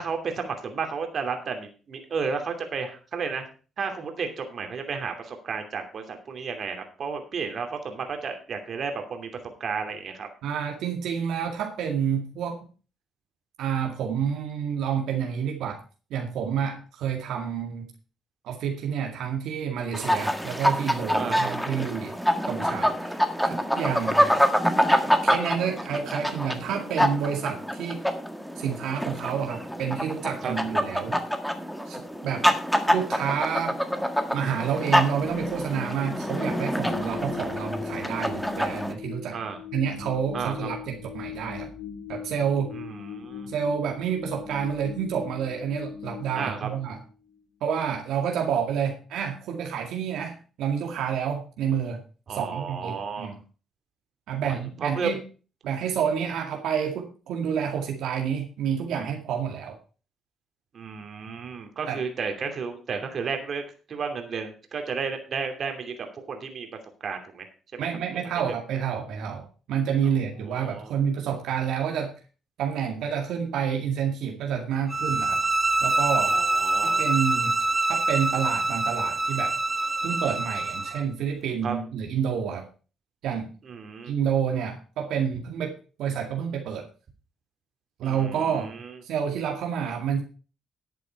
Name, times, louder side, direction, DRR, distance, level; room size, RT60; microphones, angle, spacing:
voice 1, 0.0-3.5 3.8-9.3 9.6-10.3 21.2-21.5 23.9-24.1 30.4-30.5 39.3-39.6 40.3-40.7 42.7-43.5 46.4-46.7 52.3-53.3 54.4-55.1 60.7-63.6 63.9-66.7 67.0-67.5 67.7-67.9 68.4-68.5 70.5-70.9 76.2-77.1 81.6-81.8 83.6-84.1 88.0-89.0, right 5 dB, 55° right, 5 dB, 2.7 m, -33 dB
voice 2, 10.4-12.6 13.6-15.8 16.1-17.9 18.4-22.1 22.5-24.3 25.0-28.0 28.6-31.2 31.9-32.5 32.9-33.8 34.3-39.4 39.7-41.7 42.1-42.7 43.5-47.0 47.6-52.0 52.3-53.4 54.3-55.2 55.6-59.8 61.9-62.0 67.8-72.1 72.6-75.4 75.8-76.3 76.8-77.5 77.9-79.5 80.0-82.6 83.2-83.5 84.0-85.7 86.0-86.8 88.0-88.7 89.0-90.2, right 7 dB, 85° right, 2 dB, 2.1 m, -29 dB
Petites oies, 19.9-38.9, equal, ahead, 1.7 m, -26 dB
sound 1, 35.2-47.4, left 7 dB, 65° left, 2.0 m, -39 dB
sound 2, 74.9-81.0, right 2 dB, 20° right, 1.3 m, -25 dB
11.5 x 8.4 x 4.6 m, 0.36 s
cardioid pair, 90°, 0 cm